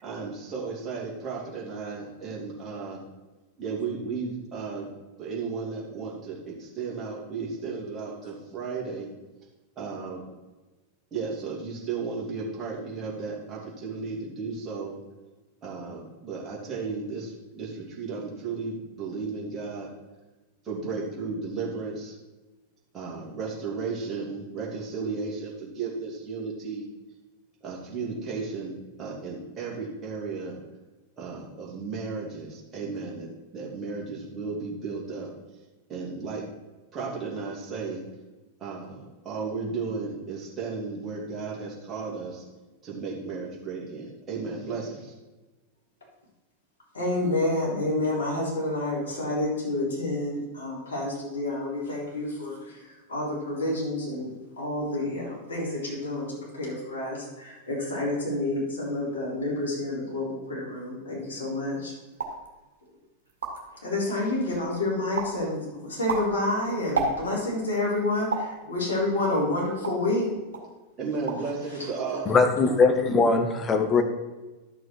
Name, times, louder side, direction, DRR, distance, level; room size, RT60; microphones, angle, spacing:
voice 1, 0.0-3.0 3.6-4.9 5.2-9.1 9.8-10.3 11.1-14.9 15.6-19.9 20.6-22.2 22.9-26.9 27.6-30.6 31.2-35.3 35.9-36.4 36.9-38.0 38.6-42.4 42.8-45.1 71.0-72.4, right 4 dB, 25° right, -3 dB, 2.9 m, -34 dB
voice 2, 46.9-61.9 63.8-70.4, left 2 dB, 65° left, -4 dB, 3.5 m, -29 dB
sound 1, 62.1-62.5 63.0-63.1 63.3-63.8 64.3-64.7 65.2-65.4 65.9-67.5 68.3-68.6 69.2-70.1 70.5-70.7 71.1-71.6 71.8-72.3, right 3 dB, 65° right, 1.9 m, -32 dB
voice 3, 72.2-74.0, left 4 dB, 25° left, 7 dB, 1.0 m, -21 dB
12.0 x 6.2 x 4.6 m, 1.2 s
figure-of-eight pair, 90°, 0 cm